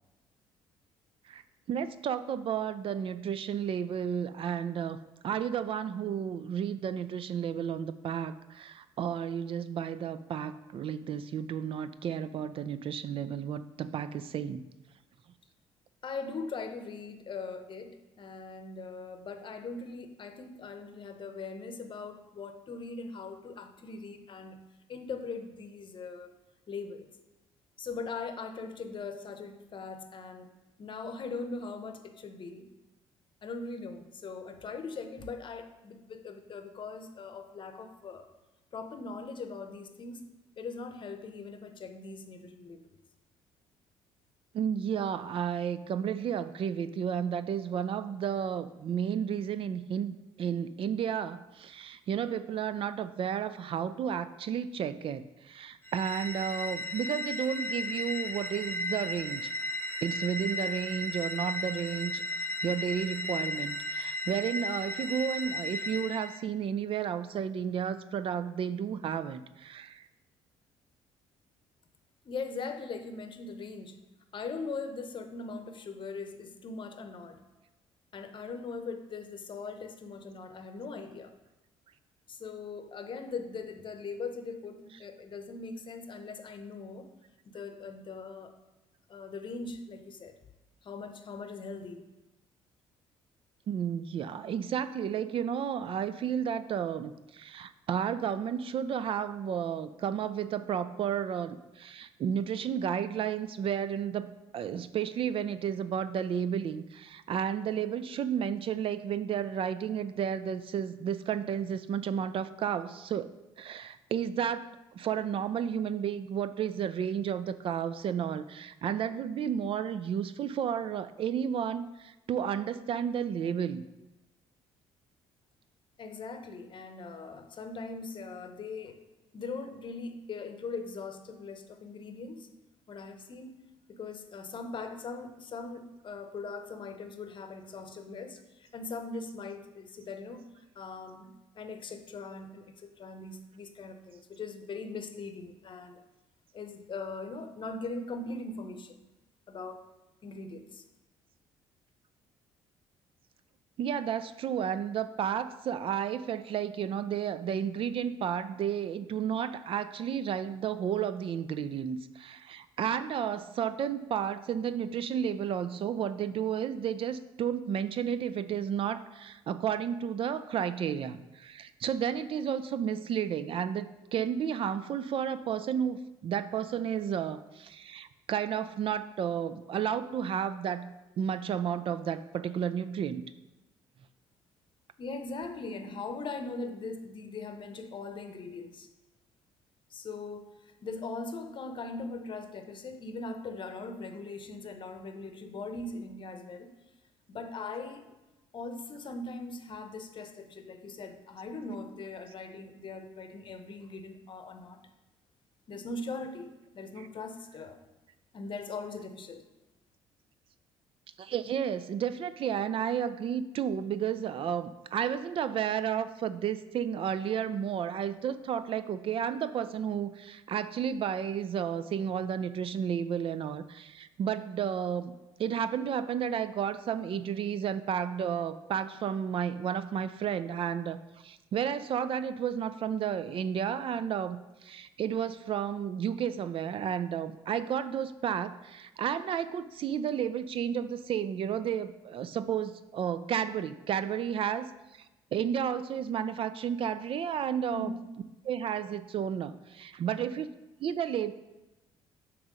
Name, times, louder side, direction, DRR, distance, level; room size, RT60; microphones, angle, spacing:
voice 1, 1.7-5.0 5.2-14.6 44.5-59.5 60.0-70.1 93.7-123.8 153.8-183.2 207.0-207.1 211.2-225.1 225.4-231.0 231.2-244.7 245.3-247.9 248.4-250.5 250.8-251.3, right 8 dB, 50° right, 14 dB, 0.3 m, -32 dB
voice 2, 16.0-24.6 24.9-26.3 26.7-27.1 27.8-30.5 30.8-32.7 33.4-38.3 38.7-40.3 40.6-42.8 72.3-74.0 74.3-77.4 78.1-81.3 82.3-87.1 87.4-88.5 89.1-90.3 90.8-92.1 126.0-129.0 129.3-132.5 132.9-133.6 133.9-140.5 140.8-146.0 146.5-149.0 149.5-149.8 150.2-150.8 185.0-188.9 189.9-196.7 197.3-198.1 198.5-204.8 205.7-207.8 208.3-209.4 247.7-247.9, left 3 dB, 45° left, 8 dB, 0.8 m, -40 dB
sound 1, 55.8-66.4, left 1 dB, 15° left, 0.9 m, -35 dB
7.2 x 3.0 x 5.1 m, 1.0 s
supercardioid pair, 60°, 12 cm